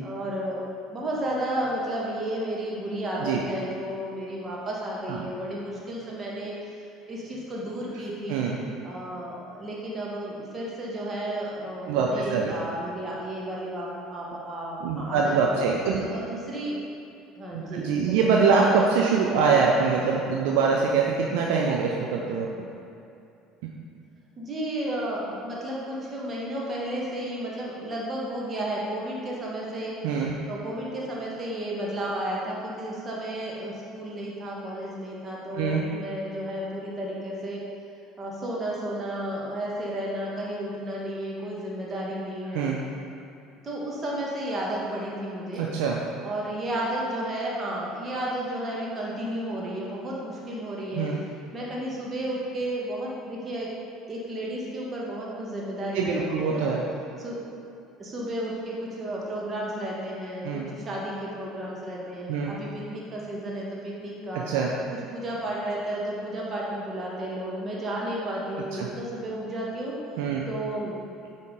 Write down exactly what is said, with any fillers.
और बहुत ज़्यादा मतलब ये मेरी बुरी आदत जी। है जो मेरी वापस आ गई हाँ। है। बड़ी मुश्किल से मैंने इस चीज़ को दूर की थी। हुँ। अ, लेकिन अब फिर से जो है अ, मुझे वापस आ गई। अ, मेरी आ ये वाली वा अब अ, उम, हाँ, आदत आदत वापस आई। वापस आ तो गई और दूसरी हाँ जी, जी, ये बताइए? बदलाव कब से शुरू आया आप में मतलब दोबारा से कैसे कितना टाइम हो गया इसको करते हुए आपको? जी अ, मतलब कुछ महीनों पहले से ही मतलब लगभग हो गया है कोविड के समय से हुँ। अ, कोविड के समय से ये बदलाव आया था क्योंकि उस समय अ, स्कूल नहीं था, कॉलेज नहीं था हुँ। तो मैं जो है पूरी तरीके से अ, सोना-सोना ऐसे रहना, कहीं उठना नहीं है, कोई ज़िम्मेदारी नहीं है। हुँ। तो उस समय से ये आदत पड़ी थी मुझे अच्छा। और ये आदत जो है हाँ, ये आदत जो है अभी कंटिन्यू हो रही है, बहुत मुश्किल हो रही है। हुँ। मैं कहीं सुबह उठ के बहुत देखिए एक एक लेडीज़ के ऊपर बहुत कुछ जी, ज़िम्मेदारियाँ बिल्कुल, होती है वो तो ना। है। सु सुबह उठ के कुछ अ, प्रोग्राम्स रहते हैं, हुँ। कुछ शादी के प्रोग्राम्स रहते हैं, हुँ। अभी पिकनिक का सीज़न है तो पिकनिक का, अच्छा। कुछ पूजा-पाठ रहता है तो पूजा-पाठ में बुलाते हैं लोग, मैं जा नहीं पाती हूँ, अच्छा। जितना सुबह उठ जाती हूँ हुँ। तो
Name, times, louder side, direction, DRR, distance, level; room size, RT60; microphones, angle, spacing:
voice 1, 0.0-8.4 8.8-16.8 17.4-18.3 24.4-30.0 30.5-37.6 38.2-42.7 43.6-45.6 46.2-51.1 51.5-53.7 54.1-56.7 57.2-57.4 58.0-64.5 65.1-70.0 70.5-70.9, right 1 dB, 30° right, -4 dB, 1.5 m, -32 dB
voice 2, 11.9-12.5 14.8-16.0 17.5-22.5 30.0-30.3 35.5-35.8 42.5-42.8 45.6-46.0 50.9-51.2 55.9-56.8 60.4-60.7 62.3-62.5 64.3-64.7 68.8-68.9 70.2-70.4, right 5 dB, 60° right, -2 dB, 0.5 m, -24 dB
9.1 x 3.7 x 3.8 m, 2.6 s
figure-of-eight pair, 60°, 0 cm